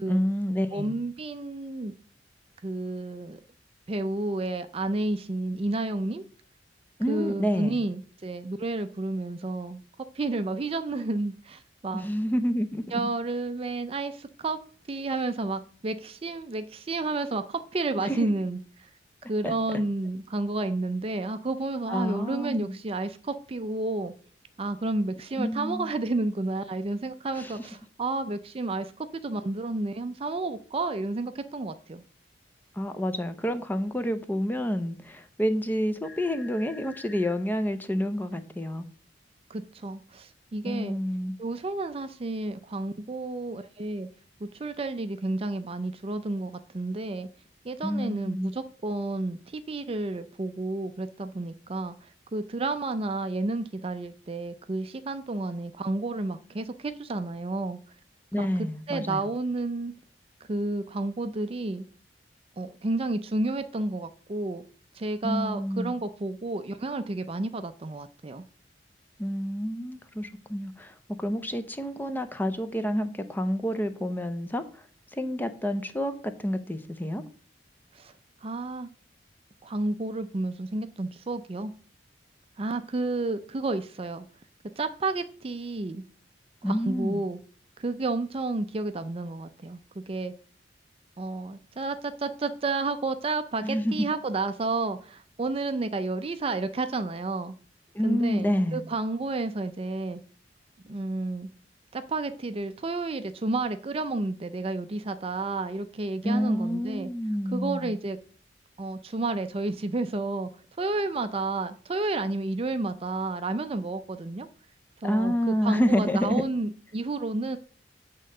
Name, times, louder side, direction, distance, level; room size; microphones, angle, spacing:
voice 1, 0.1-1.0 7.0-7.8 11.9-12.8 18.1-18.3 19.2-19.5 21.9-22.7 25.4-25.9 27.4-27.5 32.8-38.9 40.6-41.4 47.8-48.5 58.3-59.3 65.2-66.0 69.2-74.8 75.1-77.2 86.6-87.2 93.6-93.9 97.9-98.8 106.2-107.9 115.0-116.4, equal, 10° left, 0.6 m, -28 dB
voice 2, 0.7-1.9 2.6-3.4 3.9-6.2 7.1-9.8 10.1-12.1 12.9-14.6 14.9-18.9 19.3-24.1 24.6-32.0 39.5-41.0 41.4-44.1 44.4-47.3 47.6-57.8 58.4-58.5 58.9-59.9 60.5-61.9 62.6-64.6 64.9-68.4 77.9-78.1 78.4-78.9 79.6-81.7 82.6-84.2 84.8-86.0 86.6-87.4 87.8-89.8 90.1-90.3 91.2-97.5 98.0-100.2 100.8-101.5 101.9-107.1 107.5-108.2 108.8-110.5 110.8-114.5 115.0-117.6, right 2 dB, 30° right, 0.4 m, -31 dB
sound 1, 36.0-37.3 38.3-38.4, left 4 dB, 70° left, 1.6 m, -48 dB
8.5 x 3.8 x 6.6 m
head